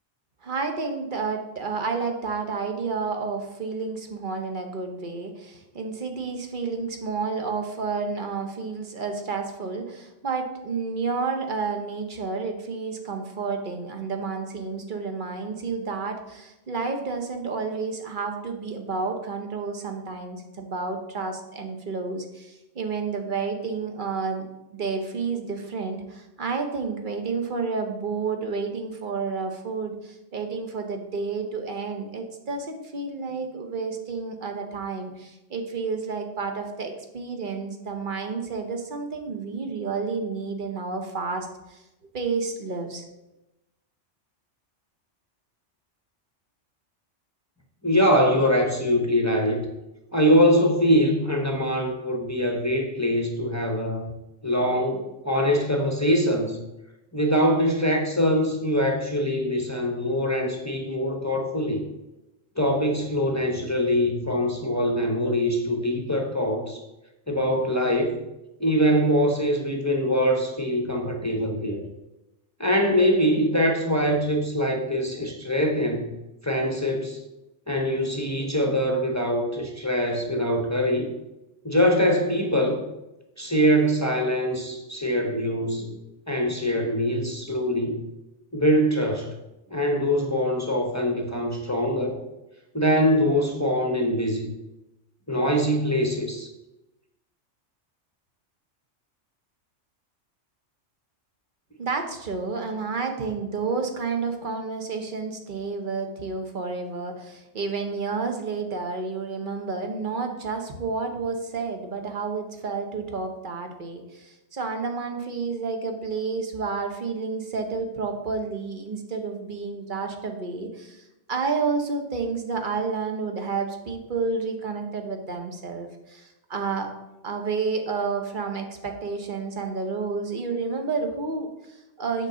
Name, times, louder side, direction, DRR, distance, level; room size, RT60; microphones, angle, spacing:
voice 1, 0.4-24.5 24.7-41.8 42.1-43.0 101.8-126.9 127.2-132.3, right 4 dB, 45° right, 4 dB, 1.1 m, -30 dB
voice 2, 47.8-49.7 50.1-54.1 54.4-56.6 57.1-61.9 62.6-66.8 67.3-68.1 68.6-71.9 72.6-76.1 76.4-77.2 77.7-81.1 81.6-82.8 83.4-86.0 86.3-88.0 88.5-89.4 89.7-92.2 92.7-94.5 95.3-96.5, equal, 15° left, 1 dB, 0.8 m, -23 dB
7.9 x 3.9 x 6.8 m, 0.97 s
omnidirectional pair, 1.2 m